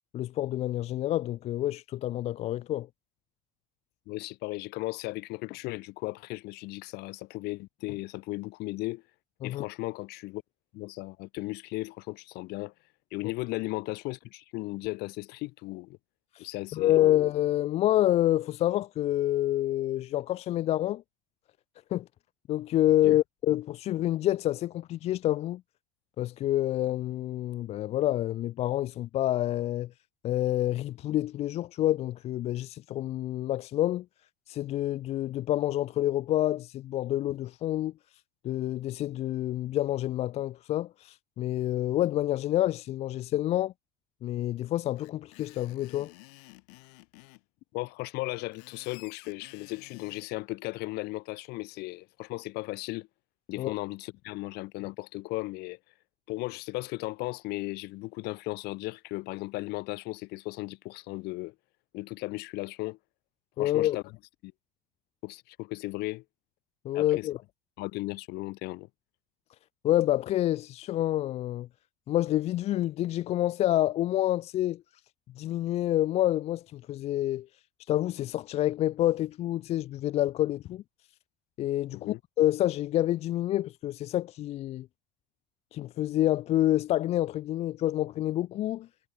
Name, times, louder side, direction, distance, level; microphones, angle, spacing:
voice 1, 0.1-2.9 9.4-9.6 16.3-16.5 16.7-21.0 21.9-22.1 22.5-25.6 26.2-29.9 30.2-34.1 34.5-37.9 38.4-43.7 44.2-46.1 53.6-53.7 63.6-64.0 66.8-67.4 69.8-71.7 72.1-74.8 75.4-77.5 77.9-80.8 81.6-84.9 85.7-88.9, left 13 dB, 35° left, 0.5 m, -28 dB
voice 2, 4.1-9.0 9.4-10.4 10.7-12.7 13.1-16.0 16.4-17.0 23.0-23.2 47.7-53.1 53.5-55.8 56.3-61.5 61.9-63.0 63.6-64.0 64.4-64.5 65.2-66.2 66.9-67.3 67.8-68.9 81.9-82.2, left 22 dB, 55° left, 2.8 m, -36 dB
Screech, 45.0-47.4 48.3-50.3, left 31 dB, 80° left, 5.9 m, -53 dB
cardioid pair, 160°, 20 cm